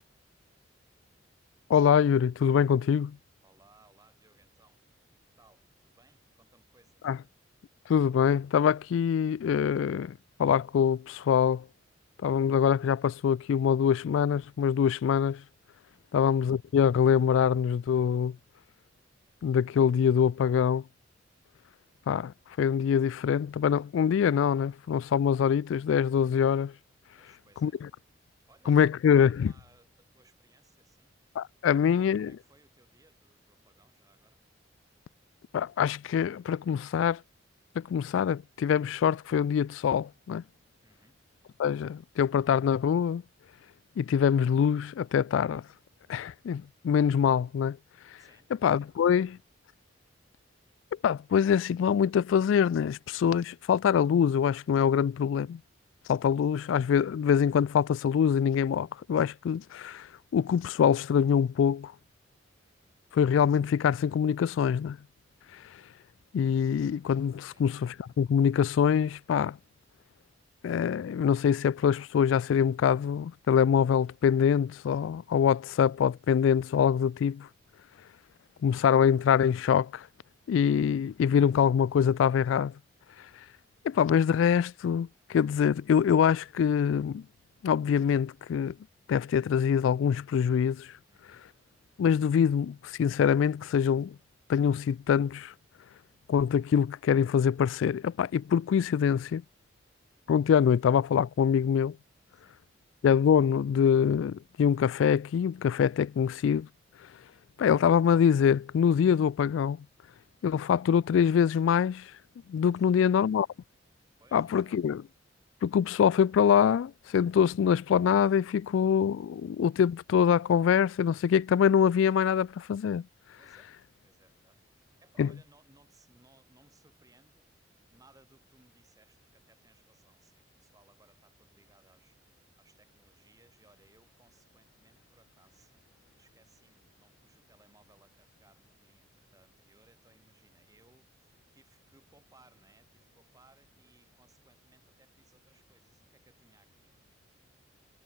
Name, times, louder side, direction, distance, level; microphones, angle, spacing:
voice 1, 1.7-3.2 7.0-7.2 7.9-11.6 12.2-15.4 16.1-18.4 19.4-20.8 22.1-26.7 27.6-27.7 28.7-29.5 31.4-32.3 35.5-37.2 37.8-40.4 41.6-43.2 44.0-45.6 46.1-47.8 48.6-49.4 51.0-55.6 56.1-61.9 63.1-65.0 66.3-69.6 70.6-77.5 78.6-80.1 80.5-82.7 83.8-87.2 87.6-88.7 89.1-90.9 92.0-94.2 94.5-95.5 96.3-99.4 100.3-102.0 103.0-106.7 107.6-109.8 110.4-112.1 112.5-113.5 114.3-115.0 115.6-123.0 125.2-125.3, left 8 dB, 85° left, 0.3 m, -24 dB
voice 2, 3.4-4.8 5.3-7.2 15.9-16.2 27.1-27.8 28.4-31.1 31.7-34.5 40.8-41.2 48.2-48.9 67.4-67.7 91.0-91.4 102.3-102.6 112.7-113.3 114.2-114.8 123.3-123.7 124.0-147.4, right 2 dB, 20° right, 6.6 m, -64 dB
head